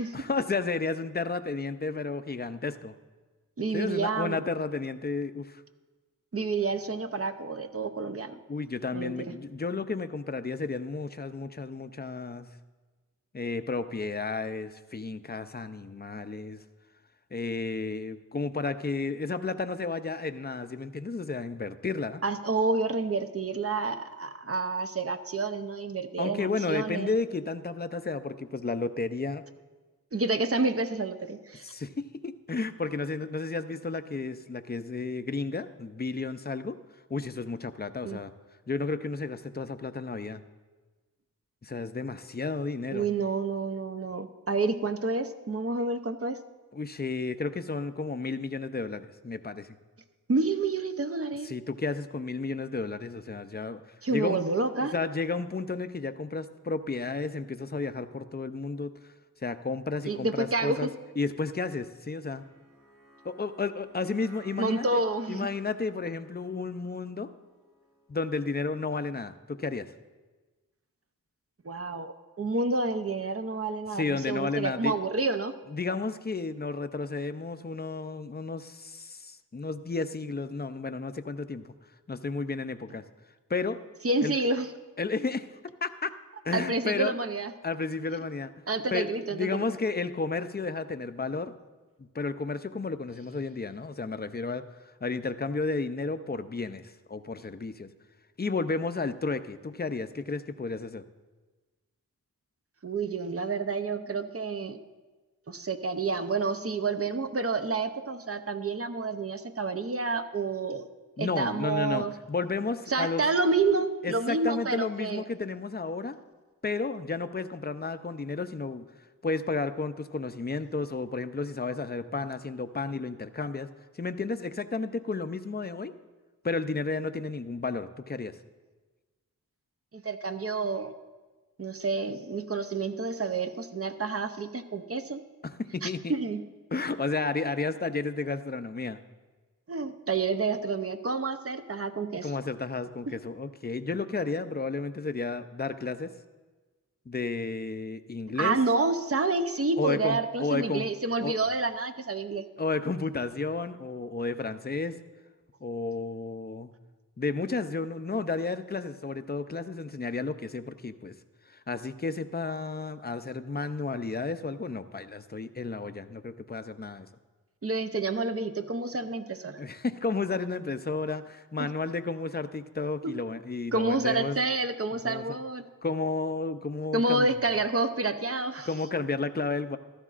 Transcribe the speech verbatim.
O sea, serías un terrateniente, pero gigantesco. Sí, es una, Viviría, una terrateniente, uf. viviría el sueño paraco de todo colombiano. Uy, yo No, también, me- mentira. yo yo lo que me compraría serían muchas, muchas, muchas eh, propiedades, fincas, animales, eh, como para que esa plata no se vaya en nada, ¿sí me entiendes? O sea, invertirla. As- Obvio, reinvertirla a, a hacer acciones, ¿no? Invertir en Aunque bueno, depende acciones. de qué tanta plata sea, porque pues la lotería, Y quita que sea mil veces la lotería. sí, porque no sé, no sé si has visto la que es, la que es de gringa, Billions algo. Uy, sí, eso es mucha plata, o sea, Mm. yo no creo que uno se gaste toda esa plata en la vida. O sea, es demasiado Uy, dinero. no, no, no, no. A ver, ¿y cuánto es? Vamos a ver cuánto es. Uy, sí, creo que son como mil millones de dólares, me parece. Mil millones de dólares. Si tú qué haces con mil millones de dólares, o sea, ya Yo me llega vuelvo un, o sea, loca. llega un punto en el que ya compras propiedades, empiezas a viajar por todo el mundo, o sea, compras y ¿Y después compras qué hago? cosas, y después ¿qué haces? Sí, o sea, o- o- o- así mismo, imagínate, Monto. imagínate, por ejemplo, un mundo donde el dinero no vale nada. ¿Tú qué harías? Wow. Un mundo del dinero no vale nada. Sí, No donde sé, no uno vale estaría nada. como Di- aburrido, ¿no? digamos que nos retrocedemos uno- unos, unos diez siglos, no, bueno, no sé cuánto tiempo, no estoy muy bien en épocas, pero Cien el, siglos. el, Al principio de la pero humanidad. al principio de la humanidad, Antes de pero Cristo, antes de digamos Cristo. que el comercio deja de tener valor, pero el comercio como lo conocemos hoy en día, ¿no? O sea, me refiero a- al intercambio de dinero por bienes o por servicios. Y volvemos al trueque. ¿Tú qué harías? ¿Qué crees que podrías hacer? Uy, yo la verdad yo creo que no sé qué haría. Bueno, sí, volvemos, pero la época, o sea, también la modernidad se acabaría o No, no, no, no. estamos, o Volvemos a sea, está los... lo mismo, lo mismo, Exactamente lo pero mismo que que, tenemos ahora, pero ya no puedes comprar nada con dinero, sino puedes pagar con tus conocimientos o, por ejemplo, si sabes hacer pan, haciendo pan y lo intercambias. ¿Sí me entiendes? Exactamente con lo mismo de hoy, pero el dinero ya no tiene ningún valor. ¿Tú qué harías? intercambio, no sé, mi conocimiento de saber cocinar tajadas fritas con queso, O sea, harí- harías talleres de gastronomía. talleres de gastronomía, cómo hacer tajada con ¿Cómo queso. hacer tajadas con queso? Ok, yo lo que haría probablemente sería dar clases de Ah, inglés no, ¿saben? Sí, o de, podría dar com- o clases de de, inglés. Se com- me olvidó de o- la nada que sabía inglés. o de computación, o, o de francés, o de muchas. Yo no, no, daría clases, sobre todo clases, enseñaría lo que sé, porque pues, así que sepa hacer manualidades o algo, no, paila, estoy en la olla, no creo que pueda hacer nada de eso. Le enseñamos a los viejitos cómo usar una impresora, Cómo usar una impresora, manual de cómo usar TikTok y lo, ve- y lo cómo usar vendemos, Excel, cómo usar cómo, hacer- Word, cómo, cómo, cómo cam- descargar juegos pirateados. cómo cambiar la clave del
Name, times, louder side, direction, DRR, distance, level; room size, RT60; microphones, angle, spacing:
voice 1, 0.1-2.9 3.7-5.6 8.5-12.5 13.3-16.6 17.3-22.2 26.2-29.4 31.6-36.8 37.1-38.3 38.7-40.4 41.6-43.1 46.7-49.8 51.4-53.8 54.1-54.4 54.9-58.9 59.4-60.9 61.2-62.4 63.2-65.0 65.3-67.3 68.1-69.9 73.9-75.0 75.7-81.7 82.1-83.0 83.5-83.8 84.2-84.3 85.0-85.5 85.8-86.1 86.4-87.2 87.6-88.5 88.9-91.5 92.0-94.7 95.0-97.9 98.4-101.0 111.2-113.2 114.0-116.2 116.6-118.8 119.2-123.7 124.0-125.9 126.4-128.4 135.4-136.1 136.7-139.0 142.2-146.1 147.1-148.6 149.8-150.9 151.2-151.4 152.6-155.0 155.6-156.7 157.2-161.1 161.5-167.1 169.6-174.4 175.0-175.4 175.8-177.3 178.6-179.8, left 4 dB, 30° left, 11 dB, 0.5 m, -32 dB
voice 2, 3.6-4.4 6.3-8.4 8.9-9.3 22.2-27.1 30.1-31.6 38.0-38.2 42.9-46.4 50.3-51.5 54.0-54.9 60.0-60.9 64.6-65.5 71.6-75.5 84.0-84.7 86.5-87.5 88.7-89.6 102.8-104.8 105.5-110.9 111.2-112.1 112.9-115.2 129.9-130.9 131.6-135.2 135.8-136.4 139.7-142.3 148.4-152.4 167.6-169.6 173.0-173.1 173.7-175.6 176.9-178.7, right 3 dB, 40° right, 9 dB, 0.7 m, -29 dB
sound 1, 62.3-68.7, right 1 dB, 70° right, 3.9 m, -57 dB
15.0 x 12.5 x 2.5 m, 1.3 s
wide cardioid pair, 40°, 35 cm